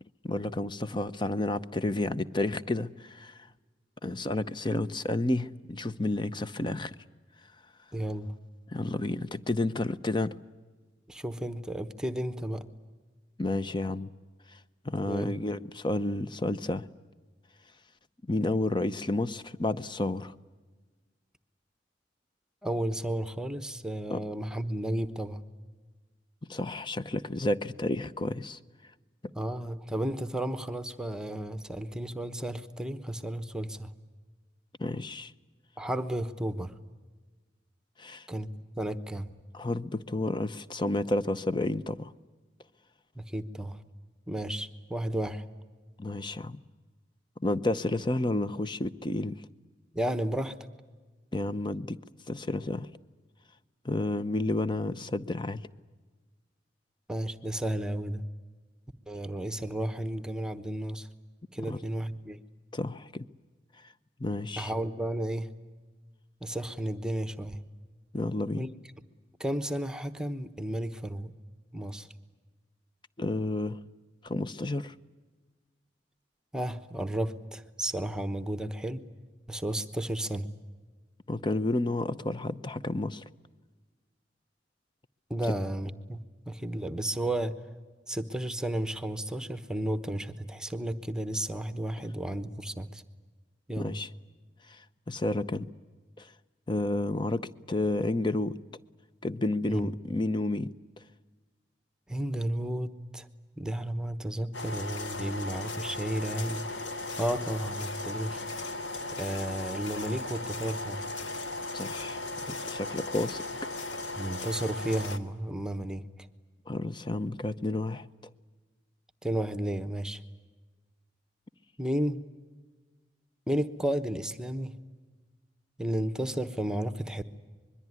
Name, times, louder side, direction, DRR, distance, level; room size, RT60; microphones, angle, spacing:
voice 1, 0.2-3.4 4.0-6.9 8.7-10.3 13.4-14.1 14.5-14.6 14.8-16.9 18.3-20.3 24.1-24.2 26.5-28.6 29.2-29.3 34.8-35.3 38.0-38.3 39.5-42.1 46.0-46.6 47.4-49.4 51.3-52.0 52.3-52.9 53.8-55.7 61.6-61.8 62.7-63.3 64.2-64.7 68.1-68.7 73.2-73.8 74.2-74.9 81.3-83.2 93.8-94.1 94.7-94.8 95.1-95.7 96.2-96.3 96.7-98.6 99.2-100.7 111.7-113.4 116.7-118.1, left 2 dB, 25° left, 13 dB, 0.8 m, -31 dB
voice 2, 7.9-8.3 11.1-12.6 15.0-15.3 22.6-25.4 29.4-33.9 35.8-36.7 38.3-39.3 43.1-43.8 44.3-45.5 49.9-50.6 57.1-58.3 59.1-61.1 61.5-62.4 64.6-65.5 66.4-67.6 68.6-68.7 69.4-71.3 71.7-72.1 76.5-79.0 79.5-80.5 85.3-87.6 88.1-93.0 93.7-93.9 99.7-99.9 102.1-103.3 103.6-106.9 107.2-108.4 109.2-111.1 114.2-116.0 119.2-120.2 121.8-122.2 123.5-124.7 125.8-127.2, right 1 dB, 5° right, 11 dB, 1.0 m, -33 dB
sound 1, 104.5-115.2, left 2 dB, 85° left, 1.6 m, -37 dB
25.0 x 22.5 x 9.6 m, 1.3 s
head